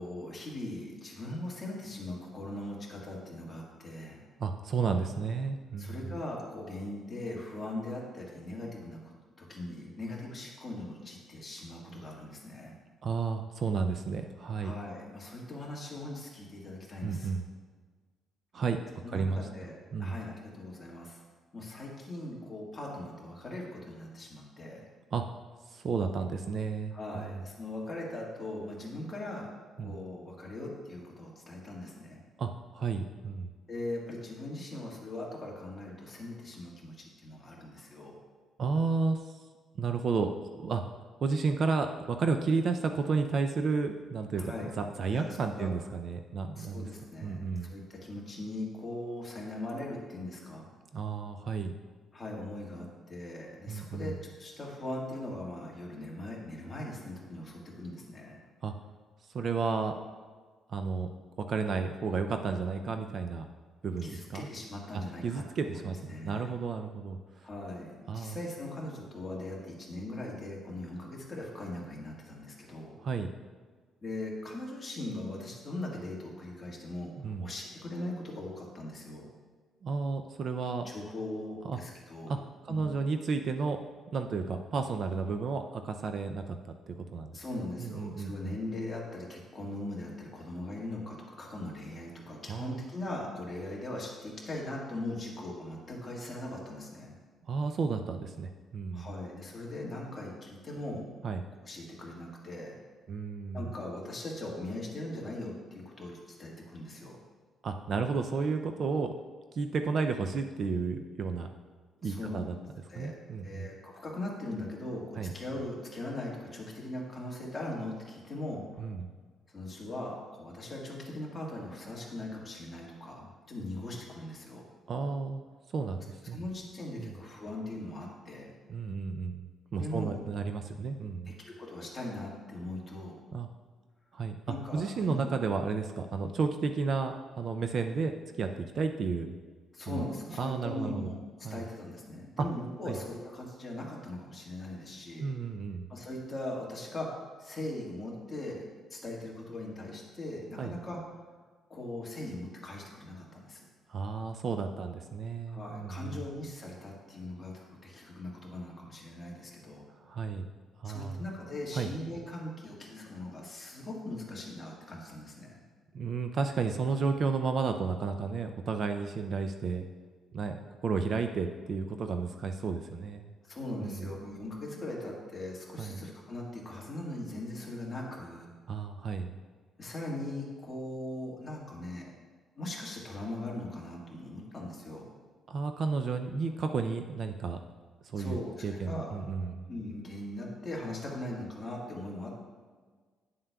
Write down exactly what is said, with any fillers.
こう、日々自分を責めてしまう心の持ち方っていうのがあって、あ、そうなんですね。うんうそれん。がこう原因で不安であったり、ネガティブなこ時にネガティブ思考に陥ってしまうことがあるんですね。ああ、そうなんですね。はい。はい。まあ、そういったお話を本日聞いていただきたいんうんうです。ん。はい、わそんなかりました。中でうん。はい、ありがとうございます。もう最近こうパートナーと別れることになってしまってあ、そうだったんですね。うはい。ん。その別れた後、まあ、自分からうん。こう別れようっていうことを伝えたんですね。あ、はい。うん。で、やっぱり自分自身はそれを後から考えると責めてしまう気持ちっていうのがあるんですよ。ああ、すなるほど。あ、ご自身から別れを切り出したことに対する、なんというか、はい。ざ罪悪感っていうんですかね。ななんそうでですか。うんうすね。ん。そういった気持ちにこう苛まれるっていうんですか。ああ、はい。はい、思いがあって、で、そこでうんうん。ちょっとした不安っていうのが、まあ、夜寝る前寝る前ですね、特に襲ってくるんですね。あ、それは、あの、別れない方が良かったんじゃないかみたいな部分ですか？傷つけてしまったんじゃあ、ないか傷つけっていうところてしまった。なるですね。ほどなるほど。はい。実あ際その彼女とは出会っていちねんぐらいで、このよんかげつくらい深い仲になってたんですけど、はい。で、彼女自身が私とどんだけデートを繰り返しても、うん。教えてくれないことが多かったんですよ。ああ、それは、情報であ、すけど、あ、彼女についての、なんというか、パーソナルな部分を明かされなかったっていうことなんですそうなか？うんうんんですよ。それはうんうん。年齢であったり、結婚の有無であったり、子供がいるのかとか、過去の恋愛とか、基本的あなこう恋愛では知っていきたいなと思う事項が全く開示されなかったんですね。あ、ああ、そうだったんですね。うん。はい。で、それで何回聞いてもはい。こう教えてくれなくて、うーん。なんか私たちはお見合いしてるんじゃないよっていうことを伝えてくるんですよ。あ、なるほど、そういうことを聞いてこないで欲しいっていうような言いそうなんです。方だったんですかね。うんうで、ん。で、こう深くなってるんだけど、こうはい。付き合う、付き合わないとか長期的な可能性ってあるのって聞いても、うん。その人は、こう私は長期的なパートナーにはふさわしくないかもしれないとか、ちょっと濁してくるんですよ。ああ、そうなんですね。その時点で結構不安っていうのもあって、うんうんうん。ま、そうなでも、なりますよね。うん。できることはしたいなって思いと、あ、はい。あ、なんご自身のかうん、中ではあれですか、あの、長期的な、あの、目線で付き合っていきたいっていう、そのそうなんです。そうああ、いった思いなるほどなるほど。も伝えはい。てたんですね。でも向あ、こうはい。はそういった感じじゃなかったのかもしれないですうんうんうし、ん。まあ、そういった私が誠意を持って伝えている言葉に対して、なはい。かなかこう誠意を持って返してくれなかったんです。ああ、そうだったんですね。うんはい。感情をうん。無視されたっていうのが的確な言葉なのかもしれないですけど、はい。そういったあ中であ、はい。信頼関係を築くのがすごく難しいなって感じたんですね。うーん、確かにその状況のままだとなかなかね、お互いに信頼して、ね、心を開いてっていうことが難しそうですよね。そうなんですよ。うん。もうよんかげつくらい経って少しはい。ずつ深くなっていくはずなのに全然それがなく、ああ、はい。さらにこう、なんかね、もしかしてトラウマがあるのかなとも思ったんですよ。ああ、彼女に過去に何かそういうそう、そ経験がうんうれが、ん。うん、原因になって話したくないのかなって思いもあ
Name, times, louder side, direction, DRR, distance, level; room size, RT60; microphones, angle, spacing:
voice 1, 0.0-4.2 5.8-9.1 9.4-12.7 14.6-17.3 19.0-21.2 21.5-24.8 26.9-29.5 29.8-32.2 33.7-38.2 44.3-44.7 45.1-45.7 46.5-50.7 52.1-58.4 64.0-66.5 67.4-72.9 74.0-79.3 80.8-82.3 82.7-82.9 87.3-97.1 98.9-101.0 101.6-102.7 103.5-107.2 112.0-113.1 113.4-118.8 119.5-124.6 126.3-128.5 129.8-130.2 131.2-133.2 134.5-135.3 136.2-136.3 139.7-145.3 145.9-148.6 148.9-151.0 151.7-153.6 155.5-159.8 160.8-165.6 173.4-178.5 179.8-182.1 182.6-185.1 188.1-189.1 189.7-192.3, left 1 dB, 20° left, -3 dB, 1.6 m, -40 dB
voice 2, 4.4-6.1 13.0-14.7 17.0-17.5 18.5-18.8 19.1-19.4 19.9-20.1 25.1-25.2 25.7-27.4 29.8-29.9 32.4-33.5 38.6-39.3 39.8-40.3 40.6-40.8 41.2-46.9 47.2-47.7 50.9-51.7 53.7-54.1 58.6-58.7 59.3-59.9 60.7-61.1 61.4-63.5 63.8-64.5 65.2-67.2 68.1-68.4 73.0-73.3 77.2-77.5 79.8-80.9 81.6-81.8 82.3-82.4 82.6-83.8 84.1-87.3 87.8-88.6 92.5-92.8 97.4-99.1 101.2-101.4 103.1-103.7 107.6-109.1 109.5-111.5 112.0-112.6 112.9-113.7 115.2-115.3 118.8-119.1 124.9-125.4 125.7-126.0 126.3-126.4 127.0-127.2 128.7-131.3 133.3-133.5 134.1-134.3 134.7-138.1 138.4-139.3 139.9-140.0 140.4-141.1 141.4-141.6 142.4-142.5 142.9-143.0 145.2-145.9 150.6-150.7 153.9-156.2 160.0-160.5 160.8-161.2 161.7-161.9 165.9-169.8 170.3-173.2 173.8-174.1 175.8-176.0 178.7-179.3 185.5-187.6 188.0-188.4 188.6-189.7, right 4 dB, 45° right, 6 dB, 0.4 m, -32 dB
10.0 x 7.4 x 2.3 m, 1.5 s
cardioid pair, 145°, 0 cm